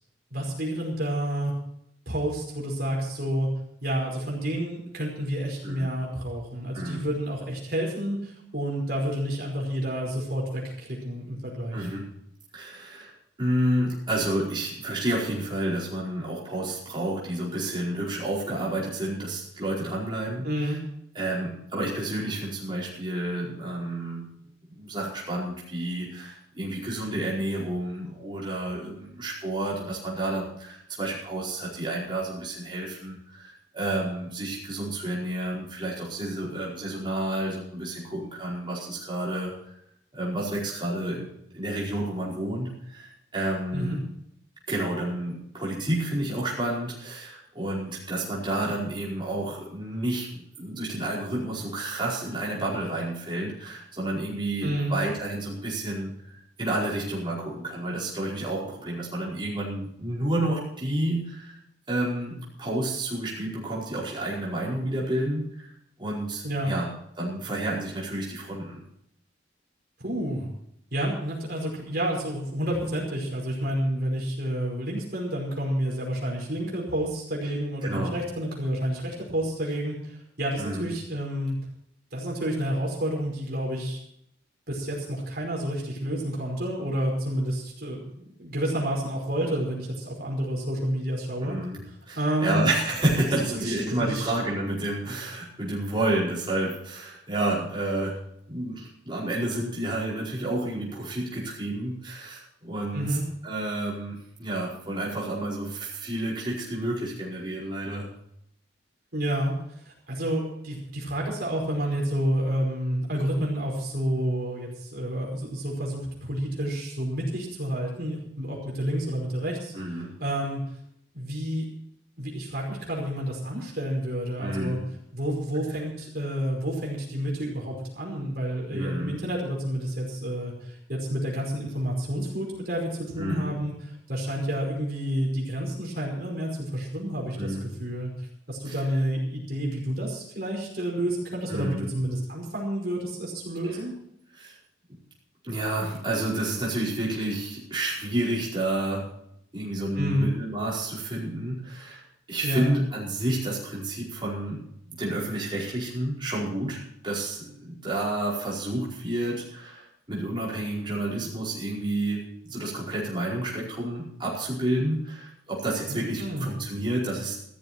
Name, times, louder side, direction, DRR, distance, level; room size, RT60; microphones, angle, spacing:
voice 1, 0.3-1.5 2.1-3.5 3.8-11.9 20.4-20.8 43.7-44.0 54.6-55.0 66.4-66.7 70.0-70.5 70.9-81.6 82.1-84.0 84.7-91.6 92.2-92.7 93.6-94.3 102.9-103.2 109.1-109.5 109.9-119.7 120.2-120.6 121.1-121.6 122.2-124.8 125.1-133.7 134.1-143.9 150.0-150.3 152.4-152.7 165.9-166.5, equal, 55° right, -1 dB, 5.2 m, -29 dB
voice 2, 11.7-12.1 12.5-20.7 21.2-24.2 24.7-39.7 40.1-44.0 44.7-61.6 61.9-65.7 66.0-66.9 67.2-68.8 77.8-78.2 80.6-80.9 91.4-98.2 98.5-108.1 119.7-120.1 124.4-124.8 128.7-129.2 133.2-133.6 137.4-137.7 138.6-138.8 141.5-141.9 143.6-143.8 144.3-144.6 145.4-149.1 149.5-167.3, right 1 dB, 25° right, -6 dB, 5.1 m, -30 dB
15.5 x 13.5 x 4.5 m, 0.74 s
head